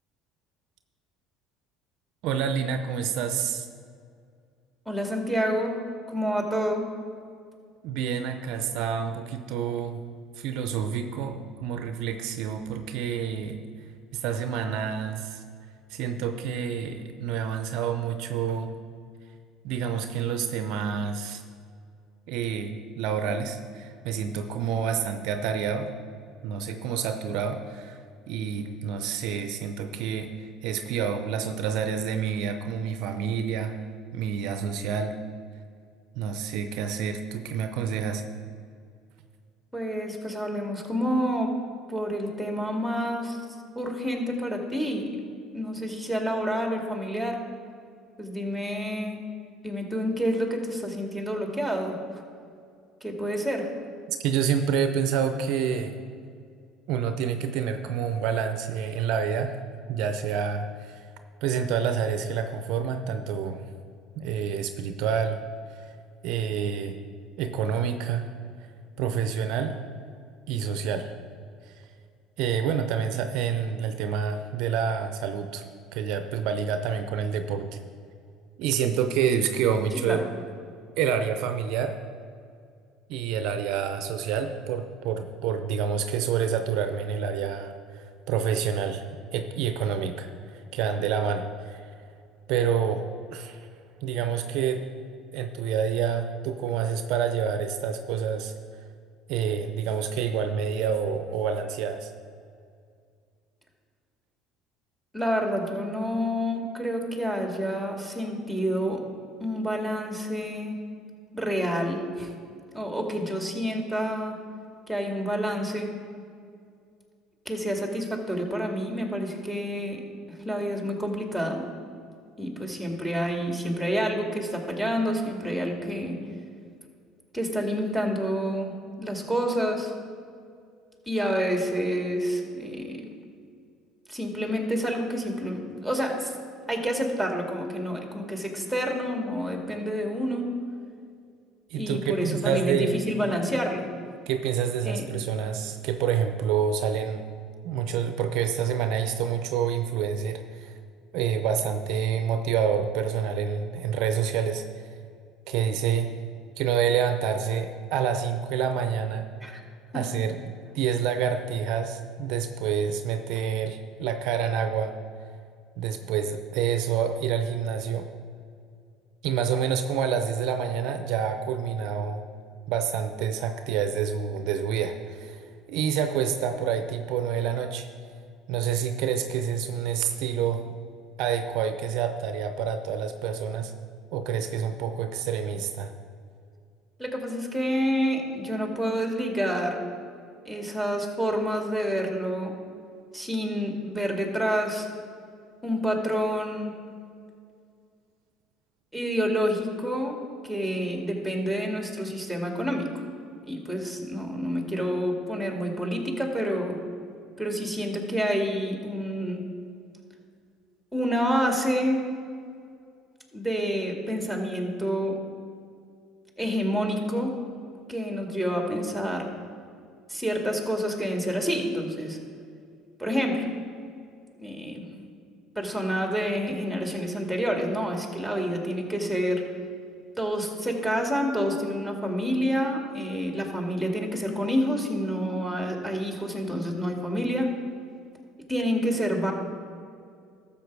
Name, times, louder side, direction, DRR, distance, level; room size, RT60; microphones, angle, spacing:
voice 1, 2.2-3.7 7.8-10.0 10.4-13.6 14.1-15.4 15.9-18.7 19.6-21.4 22.3-25.9 26.4-28.0 28.3-33.8 34.1-35.2 36.2-38.2 54.1-55.9 56.9-59.5 59.9-61.1 61.4-63.6 64.2-65.4 66.2-67.0 67.4-68.3 69.0-69.8 70.5-71.1 71.7-71.8 72.4-75.6 75.9-77.7 78.6-80.2 81.0-82.0 83.1-89.0 89.3-91.9 92.5-93.0 93.3-93.7 94.0-94.8 95.3-98.5 99.3-102.1 141.7-143.0 144.3-147.2 147.6-150.8 151.1-154.9 155.5-156.1 156.6-159.2 159.9-160.4 160.7-164.9 165.8-168.1 169.2-172.2 172.7-177.9 178.5-180.7 181.2-183.7 184.1-185.9, right 7 dB, 70° right, 8 dB, 0.6 m, -28 dB
voice 2, 4.9-5.8 6.1-6.9 39.7-41.5 41.9-43.4 43.8-45.3 45.5-47.4 48.2-49.2 49.6-52.0 53.0-53.7 80.1-80.3 105.1-109.0 109.4-110.8 111.3-112.3 112.7-114.4 114.9-115.9 117.5-120.0 120.4-121.6 122.4-126.2 127.3-129.9 131.1-133.0 134.1-136.3 136.7-140.5 141.7-143.8 144.8-145.0 159.4-159.6 159.9-160.0 187.0-189.8 190.5-192.6 193.1-194.9 195.6-196.7 198.9-200.2 200.4-202.9 203.4-206.8 207.4-209.4 210.9-212.0 213.3-215.2 216.4-217.4 217.9-219.3 220.1-222.2 223.0-223.5 224.4-224.8 225.6-229.4 230.2-237.5 238.5-239.3, equal, ahead, 2 dB, 2.1 m, -28 dB
12.5 x 7.1 x 4.7 m, 2.2 s
supercardioid pair, 80°, 0 cm